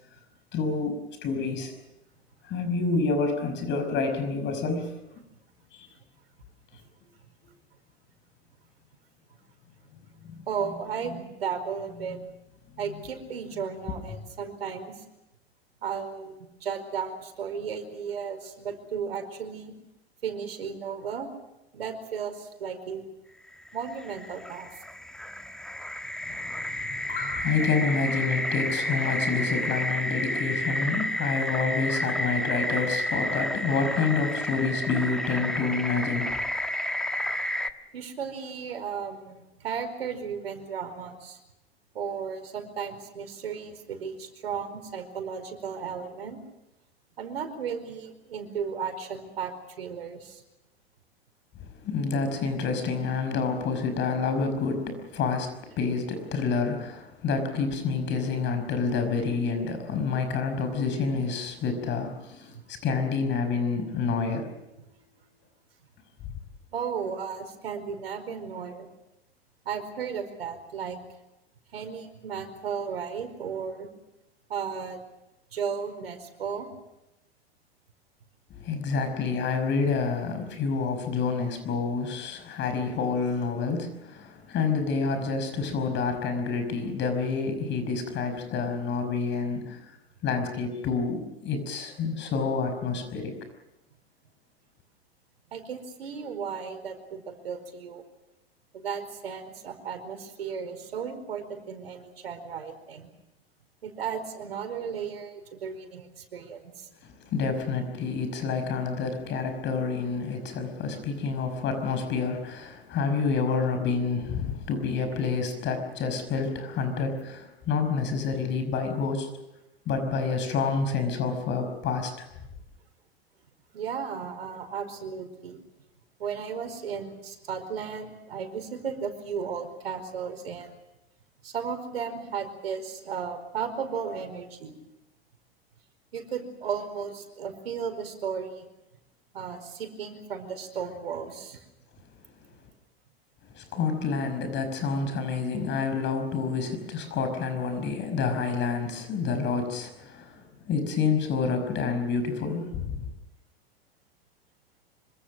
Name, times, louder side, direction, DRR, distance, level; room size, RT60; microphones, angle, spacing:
voice 1, 0.5-1.7 2.4-5.0 5.7-5.9 10.2-10.4 11.1-11.2 12.1-12.2 26.2-36.4 51.6-64.6 78.5-89.9 90.2-93.3 107.0-119.3 119.9-122.3 143.5-153.0, left 4 dB, 35° left, 7 dB, 5.5 m, -28 dB
voice 2, 10.5-12.2 12.8-15.0 15.8-19.7 20.2-21.3 21.7-23.1 23.7-24.7 37.9-41.4 41.9-46.4 47.2-50.4 66.7-68.9 69.6-71.0 71.7-73.9 74.5-75.0 75.5-76.7 95.5-98.0 98.7-103.1 103.8-106.9 123.7-125.6 126.2-130.8 131.4-134.8 136.1-138.7 139.3-141.6, right 6 dB, 70° right, 7 dB, 4.8 m, -35 dB
sound 1, 23.7-37.7, left 1 dB, ahead, 1.2 m, -30 dB
26.0 x 25.0 x 6.4 m, 0.93 s
figure-of-eight pair, 90°, 31 cm